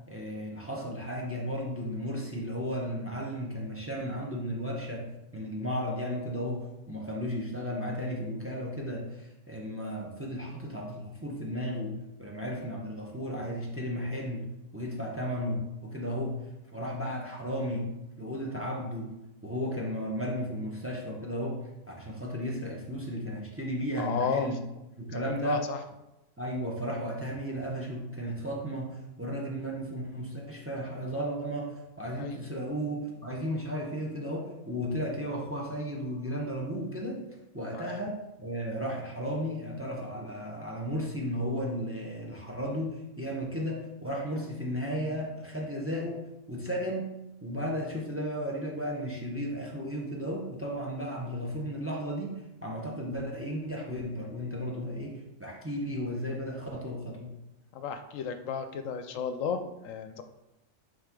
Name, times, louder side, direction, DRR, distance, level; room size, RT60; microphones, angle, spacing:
voice 1, 0.1-5.1 5.3-14.5 14.7-16.4 16.7-17.9 18.2-19.1 19.4-24.6 25.0-25.7 26.4-37.2 37.5-46.2 46.5-47.1 47.4-57.3, equal, 10° right, -1 dB, 1.0 m, -34 dB
voice 2, 24.0-24.5 25.2-25.8 32.2-32.4 37.7-37.8 57.7-60.2, left 6 dB, 75° left, 8 dB, 0.9 m, -33 dB
8.8 x 3.6 x 3.7 m, 0.93 s
omnidirectional pair, 1.4 m